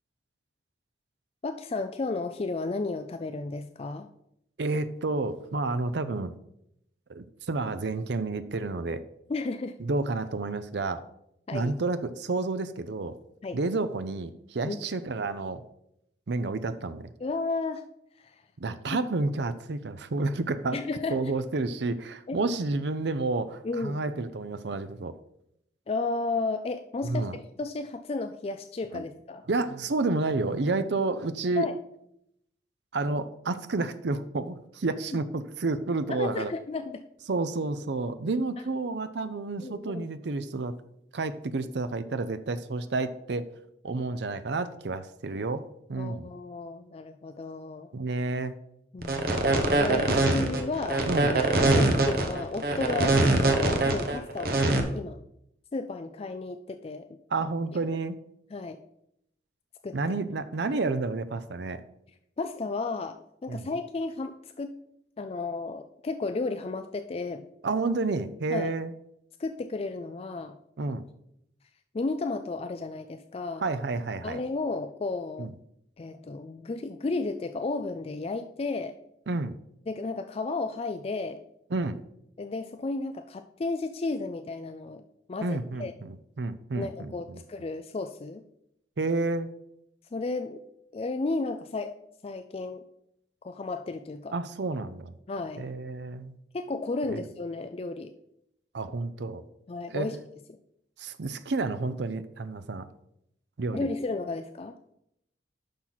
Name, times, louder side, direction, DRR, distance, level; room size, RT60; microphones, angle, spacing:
voice 1, 1.4-4.1 9.3-9.8 11.5-11.7 13.4-13.6 14.7-14.8 17.2-17.9 18.2-18.4 18.9-19.0 20.7-21.2 22.3-22.4 23.6-24.0 25.9-29.4 31.6-31.8 35.1-35.2 36.1-37.0 39.6-40.1 46.0-47.9 48.9-49.5 49.8-51.1 51.7-53.2 53.5-54.6 54.9-55.2 55.7-57.1 57.9-58.0 58.5-58.8 59.8-60.0 62.4-64.7 65.2-67.5 68.5-68.7 69.4-70.6 70.9-71.0 71.9-73.6 74.2-75.5 76.0-79.0 79.9-81.4 82.4-85.0 85.3-85.9 86.7-88.4 90.1-90.6 90.9-92.0 92.2-92.8 93.4-94.3 95.3-95.6 96.5-98.1 99.7-100.2 103.7-104.8, left 3 dB, 35° left, 9 dB, 0.4 m, -33 dB
voice 2, 4.6-6.3 7.1-9.0 9.8-11.0 11.5-13.1 13.5-15.6 16.3-17.1 18.6-20.8 21.1-25.1 27.0-27.4 28.9-29.0 29.5-31.7 32.9-36.5 37.3-40.7 41.1-43.5 43.8-45.6 45.9-46.3 47.9-48.5 50.0-50.2 51.1-51.4 51.6-51.9 53.0-53.1 57.3-58.2 59.9-61.8 63.5-63.7 67.6-68.9 70.8-71.0 73.6-74.4 75.4-75.5 79.3-79.5 81.7-82.0 85.4-87.4 89.0-89.5 94.3-95.1 95.6-96.3 97.1-97.2 98.7-99.4 99.9-100.1 101.0-102.9 103.6-103.9, right 3 dB, 70° right, 11 dB, 0.6 m, -30 dB
sound 1, 49.0-54.8, right 2 dB, 55° right, 1.2 m, -23 dB
10.0 x 6.0 x 4.0 m, 0.77 s
head